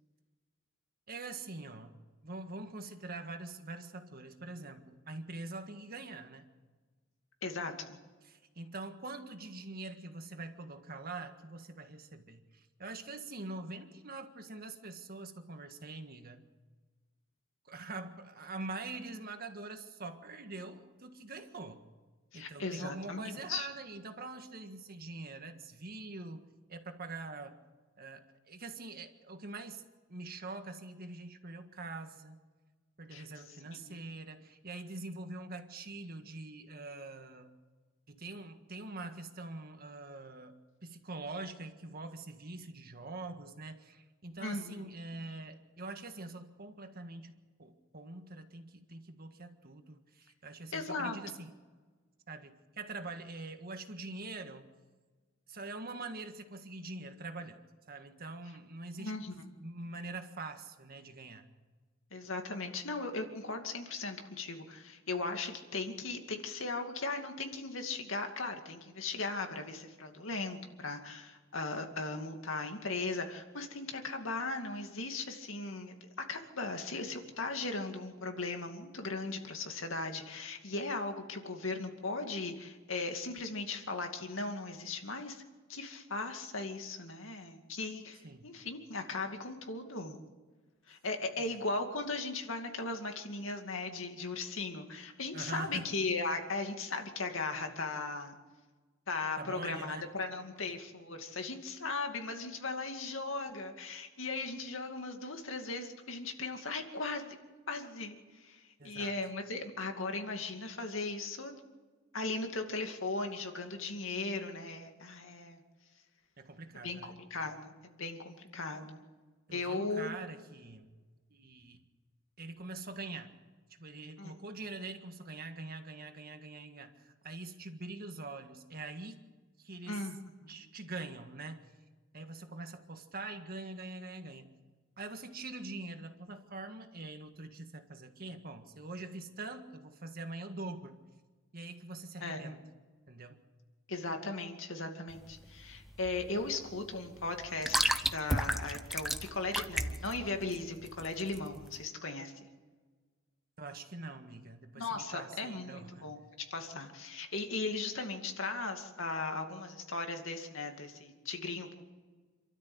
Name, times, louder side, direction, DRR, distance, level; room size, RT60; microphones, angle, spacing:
voice 1, 1.1-2.0 2.2-6.5 8.3-16.4 17.7-21.8 22.3-26.4 26.7-27.6 28.0-29.8 30.1-32.4 33.0-37.5 38.1-47.3 47.6-51.5 52.3-54.7 55.5-57.6 57.9-59.1 59.6-61.5 88.2-88.5 91.4-91.6 95.3-95.9 99.4-100.1 108.8-109.2 116.4-117.2 119.5-120.9 121.3-121.8 122.4-123.3 123.8-129.2 129.6-130.1 130.5-131.7 132.1-134.6 135.0-141.0 141.5-142.6 143.1-143.4 153.6-156.1, right 2 dB, 50° right, 7 dB, 1.7 m, -44 dB
voice 2, 7.4-8.0 22.3-23.7 33.1-33.2 33.7-34.0 44.4-45.1 50.7-51.1 59.0-59.4 62.1-85.4 85.7-90.2 90.9-98.4 99.1-107.4 107.7-111.5 112.1-115.6 116.7-117.0 117.3-119.0 119.5-120.1 124.2-124.4 129.9-130.2 130.4-130.6 142.2-142.6 143.9-152.3 154.7-161.7, left 3 dB, 70° left, 5 dB, 2.4 m, -38 dB
sound 1, 145.1-151.8, equal, ahead, 0.9 m, -35 dB
27.5 x 13.0 x 8.0 m, 1.3 s
head